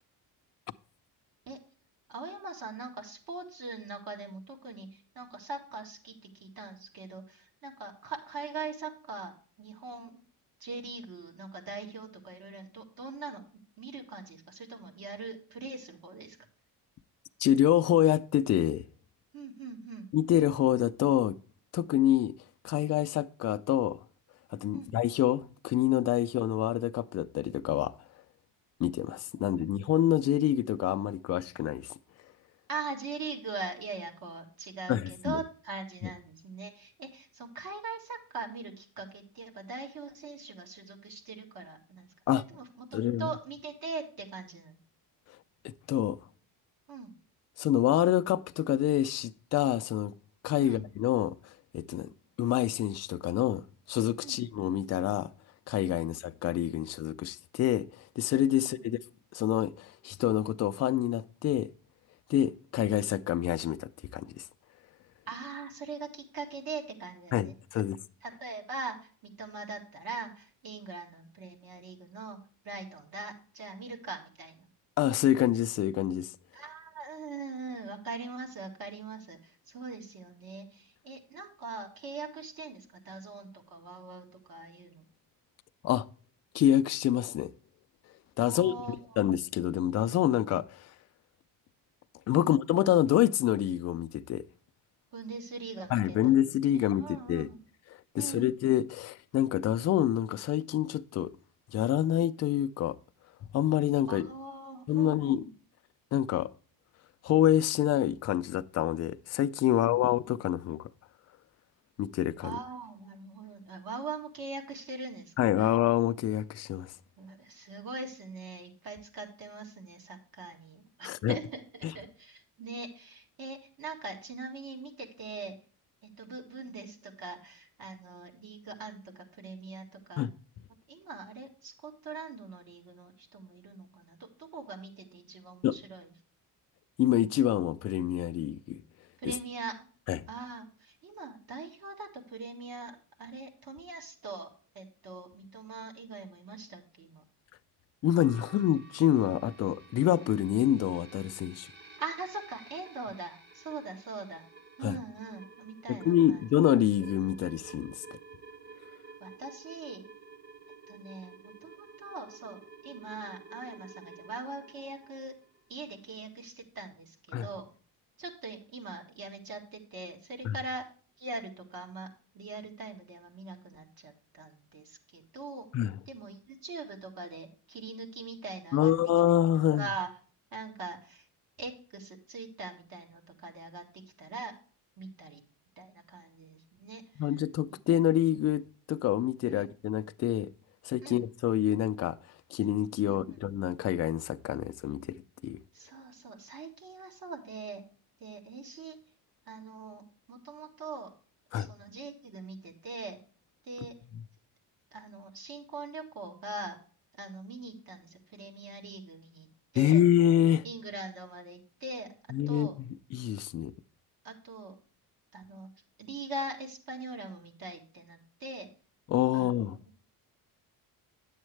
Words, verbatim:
え、青山さん、なんかスポーツの中でも特になんかサッカー好きって聞いたんですけど、なんか、か海外サッカー、日本 J リーグなんか代表とかいろいろど、どんなの見る感じですか？それともやる、プレイする方ですか？一応両方やってて、うんうん見てる方だと、特に海外サッカーと、あとうんうん。代表、国の代表のワールドカップだったりとかは見てます。なんで日本の J リーグとかあんまり詳しくないです。ああ、J リーグはややこう違そううけど、ですね。感じなんですね。え、その海外サッカー見るきっかけってやっぱ代表選手が所属してるからなんですか？それあ、とももともそれは、と見ててって感じなの？えっと、うん、そのワールドカップとかで知った、その海外うん、の、えっとね、上手い選手とかの所属うん、チームを見たら、海外のサッカーリーグに所属してて、で、それで、うん。それで、その人のことをファンになって、で、海外サッカー見始めたっていう感じです。ああ、それがきっかけでって感じなんはい、ですね。そうです。た、例えば、三笘だったら、イングランドのプレミアリーグのブライトンだ。じゃあ見るか、みたいな。あ、そういう感じです、そういう感じです。うんうんうん、わかります、わかります。そうですよね。え、なんか契約してんですか？ダゾーンとかワウワウとかああいうの。あ、契約してますね。ダゾーンで見てたんあですけど、でもダゾーンなんか、僕もともとあのドイツのリーグを見てて、あ、ブンデスリーガ見はい、ブンデてた。スリーガ見てて、うんで、そうん。うん。れで、なんかダゾーンなんか最近ちょっとやらないというか、あんまりなんか、あそあ、うんうん。んなになんか放映してない感じだったので、最近ワウワウとかの方が見てる感じ。ああ、なるほど。あ、ワウワウも契約してるんですはい、ワウか？ワウも契約してます。すごいですね。いっぱい使ってますね、サッカーに。ね、え、なんかちなみに見てて、えっと、ブ、ブンデスとか、あの、リーグアンとかプレミアとか、今、あれ、スコットランドのリーグの人もいるのかな？ど、どこが見てて一番面いや、白いですか？今一番はプレミアリーグプです。レミア。あはい。あ、今、代表だとプレミア、あれ、冨安と、えっと、三笘以外もいましたっけ、今。今日本人は、あと、リバプールに遠藤航選手。ああ、そっか、遠藤だ。そうだ、そうだ。うんはい。うん。みたい逆に、な感じ。どのリーグ見たりするんですか？私、えっとね、もともと、そう、今、青山さんが言って、ワウワウ契約、家で契約してたんですけはい。ど、ちょっと今、やめちゃってて、それからリアルとかあんま、リアルタイムであんま見なくなっちゃったんですけど、はい。でも YouTube とかで切り抜きみたいなあ上がってきたりとあ、か、なんか、X、Twitter みたいのとかで上がってきたら、見たりみたいな感じですね。あ、じゃあ特定のリーグとかを見てるわけじゃなくて、最うん近そういうなんか切り抜きをいろんな海外のサッカーのやつを見てるっていう。そうそう、最近はそうで、で、私、あの、もともと、はい。その J リーグ見てて、で、あの、新婚旅行が、あの、見に行ったんですよ。プレミアリーグ見に行っえて、えイングランドまで行って、あええと、いいですね。あと、あの、リーガエスパニョーラも見たいってなって、ああの、おー。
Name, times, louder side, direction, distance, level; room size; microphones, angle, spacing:
voice 1, 2.1-10.2 10.6-13.4 13.8-16.4 19.3-20.1 24.7-24.9 29.4-29.7 32.7-42.1 42.5-44.8 46.9-47.1 50.6-50.8 52.0-52.1 54.2-54.4 56.0-56.1 58.6-58.9 65.3-67.5 68.2-72.4 72.6-74.7 76.5-85.0 88.4-89.2 92.4-92.5 95.1-96.4 96.9-97.6 98.2-98.5 104.1-105.5 109.7-110.1 112.4-115.7 117.2-125.5 126.0-130.3 130.9-136.1 139.2-139.9 140.3-144.5 144.8-147.2 152.0-154.4 154.8-156.5 159.2-160.0 160.9-165.3 165.7-167.7 168.2-170.8 171.2-172.1 172.3-175.7 176.1-178.9 179.6-180.1 180.5-181.2 181.6-183.8 184.2-184.5 185.0-185.4 185.8-187.3 189.5-189.7 191.0-191.2 193.0-193.2 195.7-197.8 198.2-199.0 199.5-201.1 201.5-203.2 203.7-203.9 204.9-206.8 207.2-209.5 209.7-210.0 210.6-212.1 212.5-212.8 214.2-214.7 215.3-215.7 216.0-218.7 219.3-219.9, right 3 dB, 60° right, 1.9 m, -42 dB
voice 2, 17.4-18.8 20.1-21.4 21.7-22.3 22.6-24.0 24.6-27.9 28.8-31.9 34.9-35.4 42.3-42.4 42.9-43.3 45.9-46.2 47.6-50.1 50.4-51.3 51.7-52.1 52.4-53.6 53.9-55.3 55.7-57.9 58.2-59.0 59.3-61.7 62.3-64.4 67.3-68.0 75.0-76.3 85.8-86.0 86.5-87.5 88.4-90.7 92.3-94.4 95.9-97.5 98.1-101.3 101.7-103.0 103.5-104.3 104.9-105.4 106.1-106.5 107.2-110.9 112.0-112.5 115.4-116.9 121.0-121.4 121.8-121.9 130.2-130.3 135.6-135.8 137.0-138.8 139.2-139.3 140.1-140.2 148.0-151.7 154.8-155.0 155.9-157.9 167.3-167.5 170.4-170.5 175.7-175.9 178.7-179.9 187.2-188.6 188.9-190.5 190.8-192.1 192.5-195.2 195.4-195.6 201.5-201.7 209.8-210.6 212.3-213.7 219.1-219.8, left 12 dB, 40° left, 0.4 m, -27 dB
sound 1, 148.2-166.1, right 4 dB, 25° right, 1.0 m, -52 dB
9.7 x 7.2 x 3.2 m
cardioid pair, 140°, 40 cm